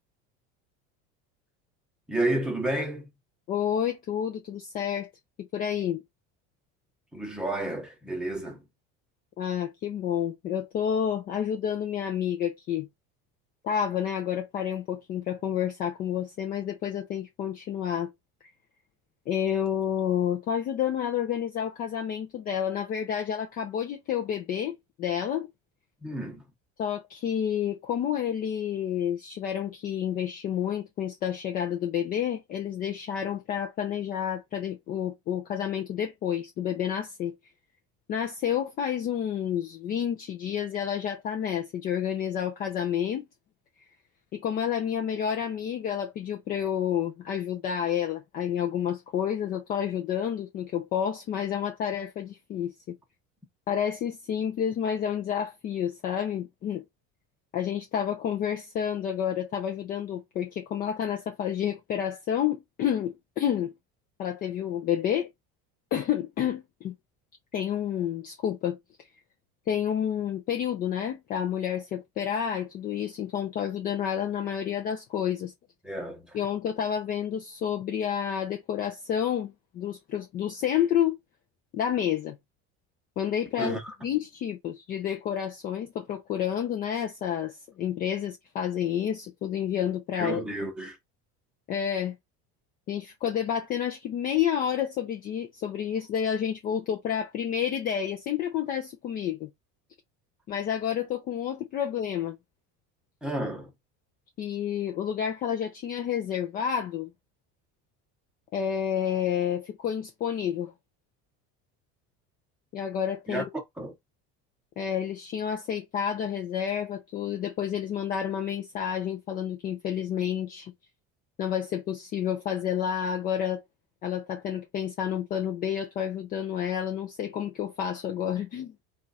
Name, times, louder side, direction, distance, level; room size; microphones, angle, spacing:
voice 1, 2.1-3.1 7.1-8.6 26.0-26.4 75.8-76.4 83.6-83.9 90.1-91.0 103.2-103.7 113.3-113.5 113.8-113.9, right 1 dB, 5° right, 0.9 m, -31 dB
voice 2, 3.5-5.1 5.4-6.0 9.4-12.9 13.6-18.1 19.3-25.5 26.8-37.3 38.1-43.3 44.3-53.0 53.7-56.8 57.5-63.7 64.2-65.3 65.9-66.9 67.5-68.8 69.7-75.5 76.3-81.2 81.7-82.4 83.2-90.4 91.7-92.2 92.9-99.5 100.5-102.3 104.4-107.1 108.5-110.7 112.7-113.5 114.8-120.7 121.4-123.6 124.0-128.7, left 9 dB, 30° left, 0.4 m, -29 dB
4.3 x 2.4 x 4.0 m
cardioid pair, 175°, 32 cm